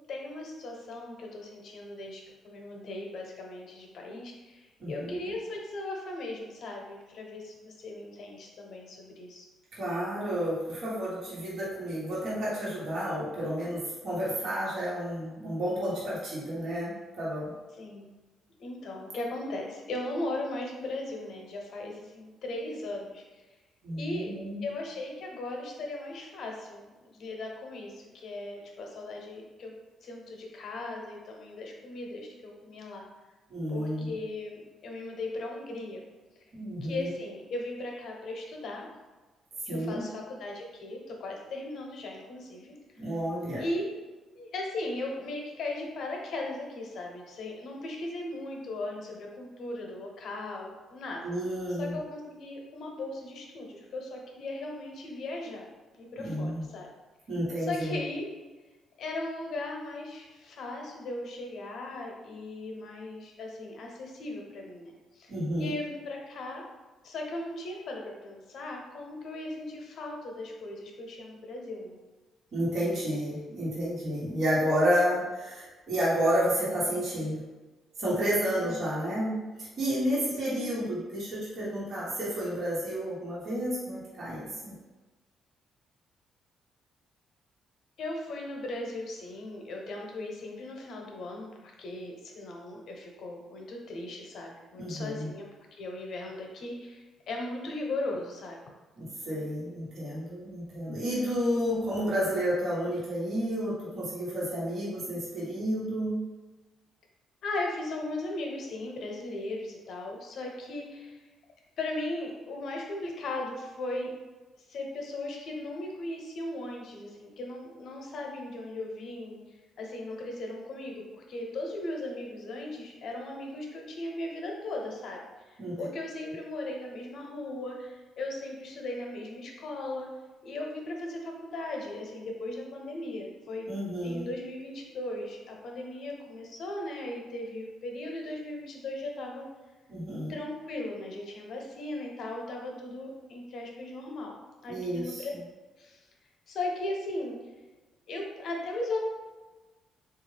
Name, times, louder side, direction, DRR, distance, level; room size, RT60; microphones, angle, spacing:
voice 1, 0.1-9.5 17.8-18.1 18.6-23.2 24.0-24.3 24.6-29.7 30.0-33.1 33.7-36.0 36.8-38.9 39.7-42.7 43.6-43.9 44.4-51.3 51.7-55.7 56.0-56.9 57.7-58.3 59.0-66.6 67.0-72.0 78.6-78.9 80.5-80.7 88.0-95.5 95.8-98.6 107.4-111.2 111.8-114.1 114.7-119.4 119.8-130.1 130.4-133.7 134.0-139.5 140.3-144.4 144.6-145.3 145.8-146.0 146.5-147.4 148.1-149.0, left 2 dB, 65° left, 0 dB, 0.8 m, -37 dB
voice 2, 4.8-5.3 9.7-17.5 23.8-24.7 33.5-34.2 36.5-37.1 39.7-40.0 43.0-43.6 51.2-52.0 56.2-56.7 57.3-58.0 65.3-65.7 72.5-77.4 78.0-84.7 94.7-95.3 99.0-106.2 125.6-125.7 126.2-126.3 133.7-134.3 139.9-140.3 144.7-145.2, equal, 60° right, -8 dB, 1.2 m, -31 dB
3.5 x 2.4 x 3.3 m, 1.2 s
cardioid pair, 90°, 0 cm